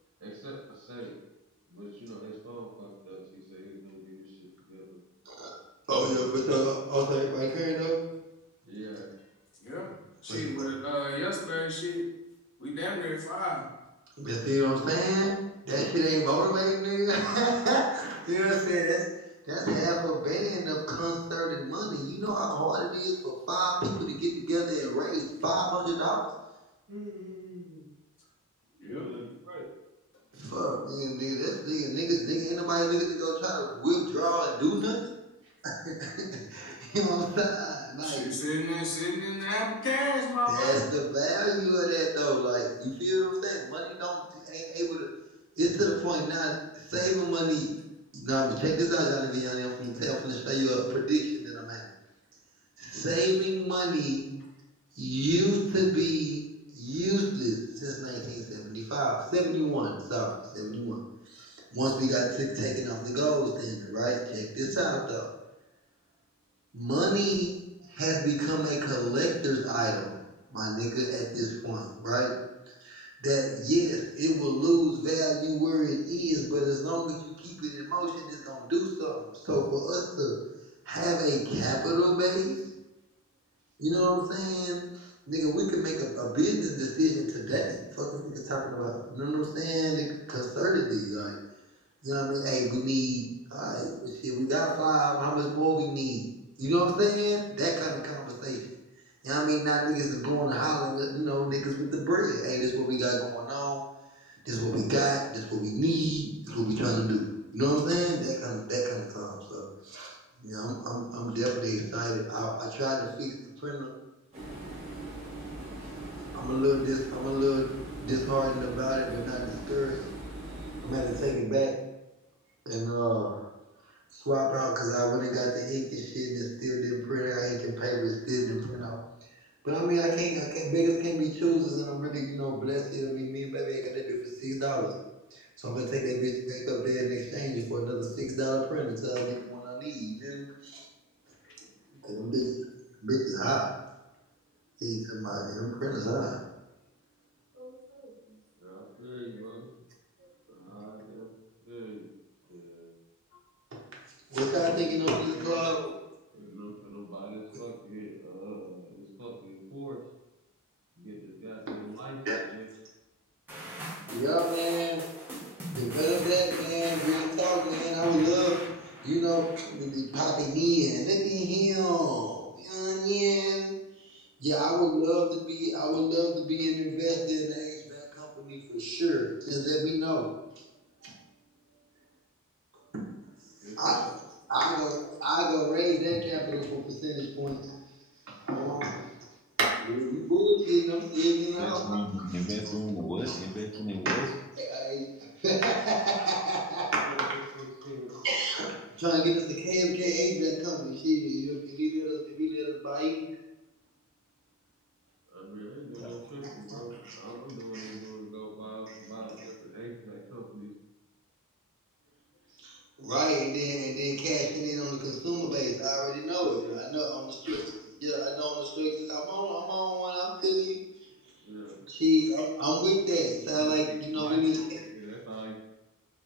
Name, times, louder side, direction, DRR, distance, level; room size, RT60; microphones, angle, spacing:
voice 1, 0.2-1.2 1.7-5.0 6.1-6.3 8.6-9.1 26.9-27.8 28.7-29.7 30.4-30.5 35.4-35.5 136.0-136.1 142.1-142.3 148.6-149.7 150.5-151.3 151.6-152.1 152.5-152.9 154.7-155.6 156.3-160.0 161.0-162.7 183.6-184.1 188.6-189.0 197.0-198.2 205.3-210.7 216.4-216.8 221.4-221.8 223.6-224.4 224.8-225.5, right 1 dB, 85° right, -1 dB, 1.2 m, -43 dB
voice 2, 5.9-8.0 10.3-10.7 14.2-15.3 15.6-19.1 19.5-26.3 30.4-35.1 35.6-38.3 40.5-45.1 45.6-47.7 48.1-51.8 52.8-54.2 55.0-56.4 56.7-61.0 61.3-65.3 66.7-67.6 67.9-70.2 70.5-72.3 72.8-80.3 80.9-82.6 83.8-91.3 92.0-96.2 96.6-98.7 99.2-103.8 104.4-107.3 107.5-113.3 113.6-113.9 116.3-117.7 118.0-120.0 120.8-121.7 122.7-123.5 124.1-129.0 129.6-134.9 135.3-140.9 142.0-142.5 143.0-143.7 144.8-146.4 147.5-148.1 150.2-150.3 153.7-153.8 154.3-155.9 162.2-162.4 164.1-165.0 165.7-168.6 169.0-173.7 174.1-180.2 181.0-181.1 182.9-183.1 183.8-184.0 184.5-187.7 188.4-188.9 189.6-192.6 193.2-193.4 194.0-197.1 198.2-203.3 206.7-207.2 207.7-207.9 208.9-209.0 212.6-220.8 221.9-224.8, right 1 dB, 60° right, -3 dB, 1.2 m, -29 dB
voice 3, 9.6-9.9 10.2-12.0 12.6-13.6 28.8-29.1 38.0-40.9 141.4-141.5 149.4-149.5, left 1 dB, 60° left, -3 dB, 1.2 m, -32 dB
industrial laundry, 114.3-121.3, right 2 dB, 30° right, 1.3 m, -41 dB
sound 1, 163.5-170.0, right 1 dB, 10° right, 0.8 m, -40 dB
voice 4, 191.6-194.3 206.0-206.1, equal, 5° left, 0 dB, 0.4 m, -34 dB
4.1 x 3.1 x 3.0 m, 0.97 s
head